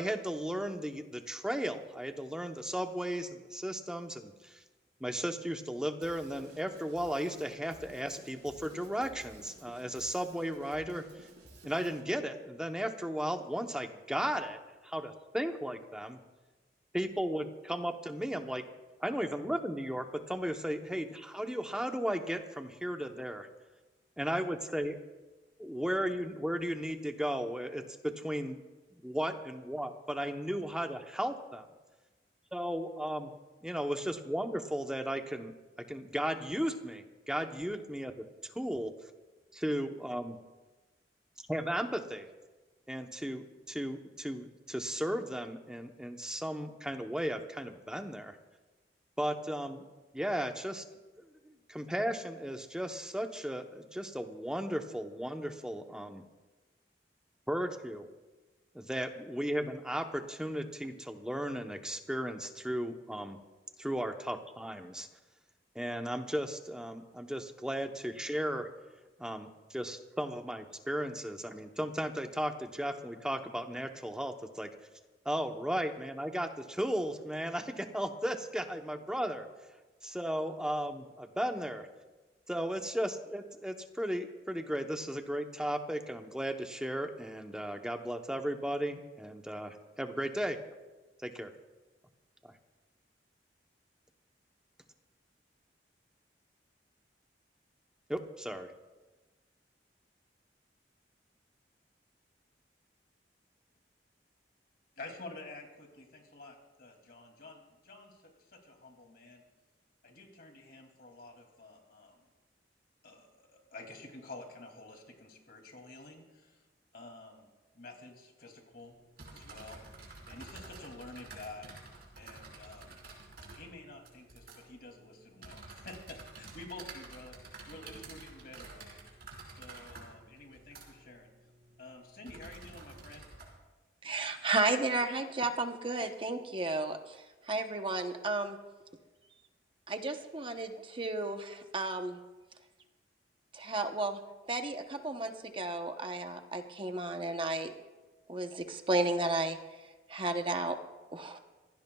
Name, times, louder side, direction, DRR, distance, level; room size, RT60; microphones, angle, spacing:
voice 1, 0.0-4.6 5.0-11.2 11.6-16.2 16.9-18.6 19.0-23.5 24.2-24.9 25.6-28.6 29.0-31.6 32.5-33.3 33.6-35.5 35.9-38.1 38.5-38.9 39.5-40.3 41.5-42.3 42.9-48.4 49.2-49.8 50.1-50.8 51.1-56.2 57.5-58.1 58.7-63.4 63.8-65.1 65.7-68.7 69.2-74.7 75.2-79.5 80.0-81.9 82.5-90.6 91.2-91.5 98.1-98.7, equal, 5° right, 5 dB, 0.9 m, -35 dB
Drum kit / Drum, 6.0-12.0, right 1 dB, 75° right, 4.1 m, -55 dB
voice 2, 105.0-109.4 110.0-112.3 113.0-116.7 116.9-117.5 117.7-119.0 119.3-120.0 120.3-121.7 122.1-123.0 123.5-127.4 127.7-129.0 129.5-131.3 131.8-133.3, left 2 dB, 55° left, 3 dB, 2.6 m, -50 dB
sound 1, 118.7-133.5, right 3 dB, 55° right, 4.4 m, -51 dB
voice 3, 134.0-138.6 139.9-142.2 143.5-144.2 144.4-147.7 148.3-150.8 151.1-151.4, right 2 dB, 30° right, 6 dB, 0.9 m, -33 dB
26.0 x 16.0 x 2.3 m, 1.2 s
head